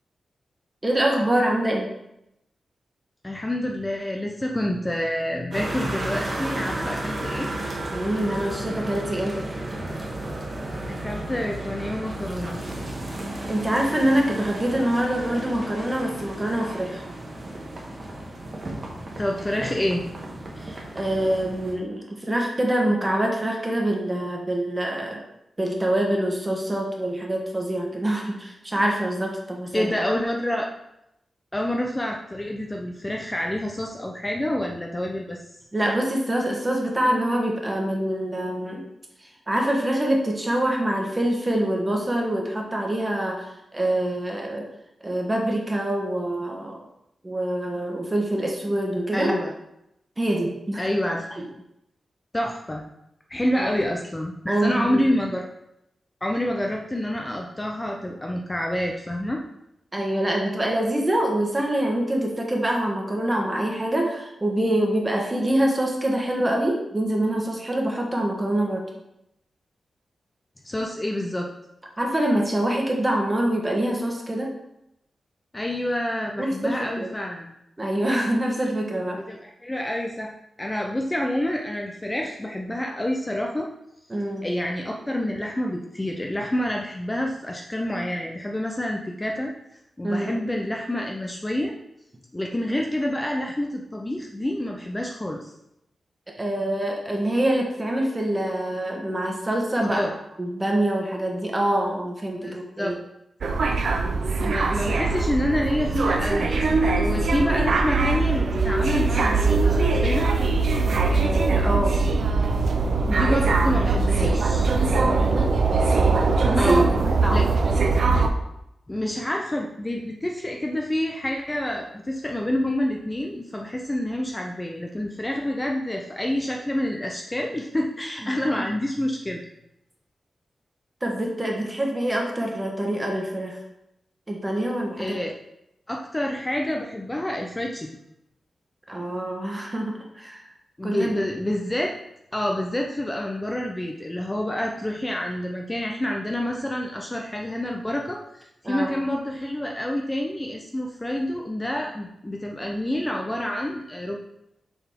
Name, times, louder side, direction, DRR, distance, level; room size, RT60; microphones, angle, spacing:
voice 1, 0.8-1.9 7.9-9.3 13.5-17.0 20.6-25.2 25.6-29.9 35.7-38.8 39.5-44.6 45.0-46.8 47.2-49.3 50.2-50.8 51.4-51.5 53.6-53.7 54.5-55.1 59.9-68.9 72.0-74.5 76.4-77.1 77.8-79.2 84.1-84.5 90.0-90.3 96.4-100.0 100.4-103.0 111.1-112.0 115.0-115.5 116.4-116.9 117.2-117.5 128.3-128.4 131.0-133.6 134.3-135.2 138.9-140.5 140.8-141.1 148.6-148.9, right 1 dB, 20° right, 0 dB, 1.3 m, -25 dB
voice 2, 3.2-7.5 10.9-12.6 19.2-20.0 29.7-30.7 31.5-35.4 49.1-49.5 50.8-51.5 52.3-52.8 53.3-54.3 54.6-55.4 56.2-59.4 70.6-71.5 75.5-77.5 79.3-80.3 80.6-83.7 84.4-89.5 90.0-91.7 92.3-95.5 99.8-100.1 102.4-103.0 104.4-110.3 113.1-114.7 116.5-116.9 117.3-117.4 118.9-129.4 135.0-135.3 135.9-137.9 140.8-141.9 142.3-154.2, left 1 dB, 15° left, 0 dB, 0.6 m, -28 dB
sound 1, 5.5-21.7, right 1 dB, 40° right, 1.3 m, -33 dB
sound 2, 103.4-118.3, right 3 dB, 70° right, 0.6 m, -21 dB
6.8 x 4.0 x 3.7 m, 0.83 s
wide cardioid pair, 100°, 0 cm